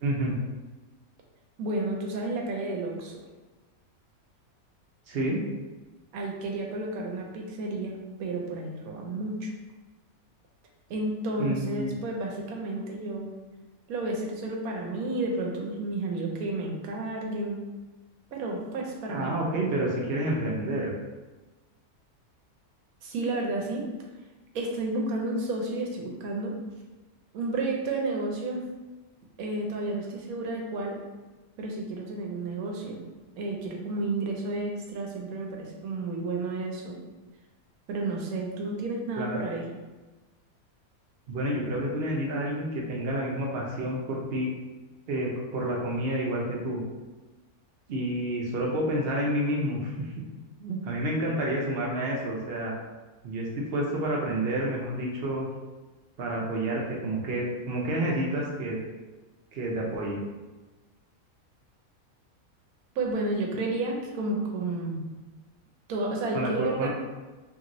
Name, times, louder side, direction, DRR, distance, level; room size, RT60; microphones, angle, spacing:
voice 1, 0.0-0.4 5.1-5.4 11.4-11.9 19.1-20.9 39.2-39.4 41.3-44.5 45.1-46.8 47.9-50.1 50.6-52.7 53.2-55.5 56.2-58.8 59.5-60.2 66.3-66.9, right 1 dB, 60° right, -2 dB, 0.7 m, -29 dB
voice 2, 1.6-3.2 6.1-9.5 10.9-13.3 13.9-17.6 18.3-19.4 23.0-23.9 24.5-26.6 27.3-28.7 29.4-31.0 31.6-33.1 33.4-37.0 37.9-39.7 63.0-65.0 65.9-66.9, right 2 dB, 75° right, 0 dB, 1.1 m, -31 dB
2.9 x 2.9 x 2.5 m, 1.2 s
omnidirectional pair, 1.5 m